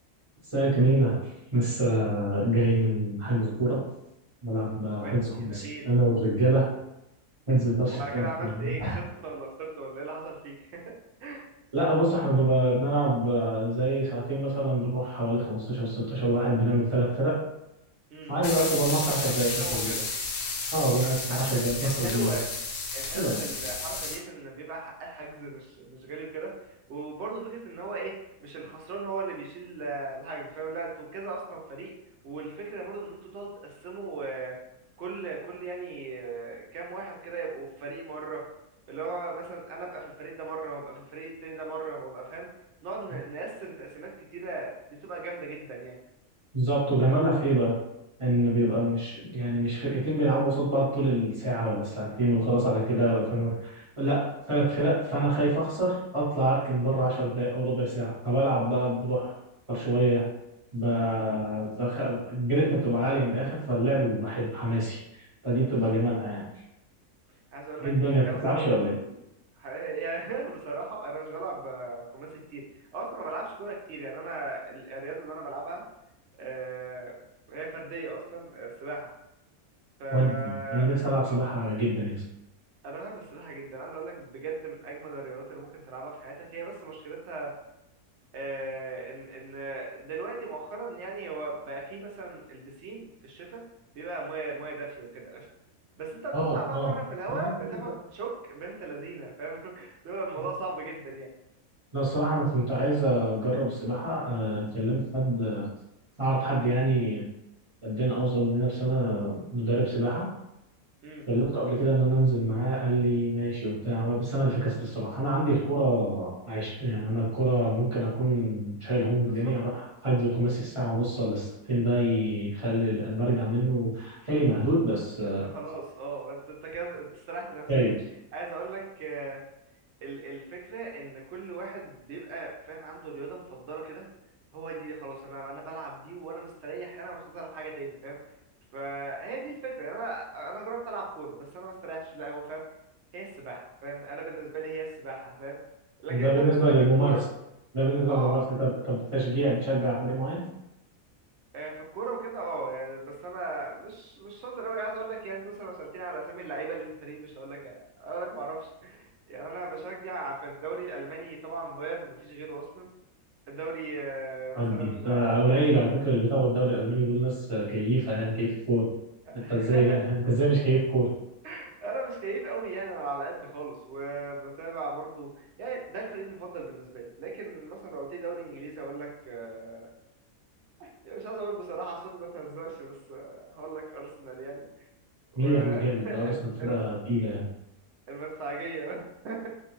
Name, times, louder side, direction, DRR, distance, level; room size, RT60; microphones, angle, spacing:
voice 1, 0.5-1.2 1.5-3.8 4.4-6.7 7.5-9.0 11.7-17.4 18.3-19.9 20.7-22.3 23.1-23.4 46.5-47.7 48.2-59.4 59.7-60.3 60.7-65.0 65.4-66.4 67.8-68.9 80.1-82.2 96.3-96.9 97.3-97.8 101.9-105.7 106.2-107.2 107.8-110.3 111.3-119.7 120.0-125.5 127.7-127.9 146.1-147.2 147.7-150.4 164.5-168.9 169.5-171.1 185.4-187.4, right 1 dB, 25° right, -8 dB, 0.8 m, -26 dB
voice 2, 5.0-5.9 7.9-10.8 11.2-11.4 18.1-18.6 19.3-20.1 21.3-22.4 22.9-31.9 32.2-34.6 35.0-38.4 38.9-42.5 42.8-46.0 48.6-48.7 52.9-53.1 61.0-61.6 65.7-66.0 67.5-69.1 69.6-72.6 72.9-75.8 76.4-77.1 77.5-79.1 80.0-80.9 81.2-81.4 82.8-87.5 88.3-93.6 93.9-95.5 96.0-101.3 111.0-111.2 119.2-119.5 125.2-128.0 128.3-129.4 130.0-134.1 134.5-138.2 138.7-142.6 143.1-145.6 146.0-146.7 147.0-147.2 148.1-148.4 151.5-162.9 163.5-165.7 169.3-170.0 171.4-179.9 180.8-184.6 185.3-186.8 188.1-189.5, right 3 dB, 60° right, -1 dB, 0.8 m, -37 dB
sound 1, 18.4-24.2, left 3 dB, 80° left, 1.1 m, -33 dB
2.6 x 2.2 x 3.0 m, 0.85 s
omnidirectional pair, 1.5 m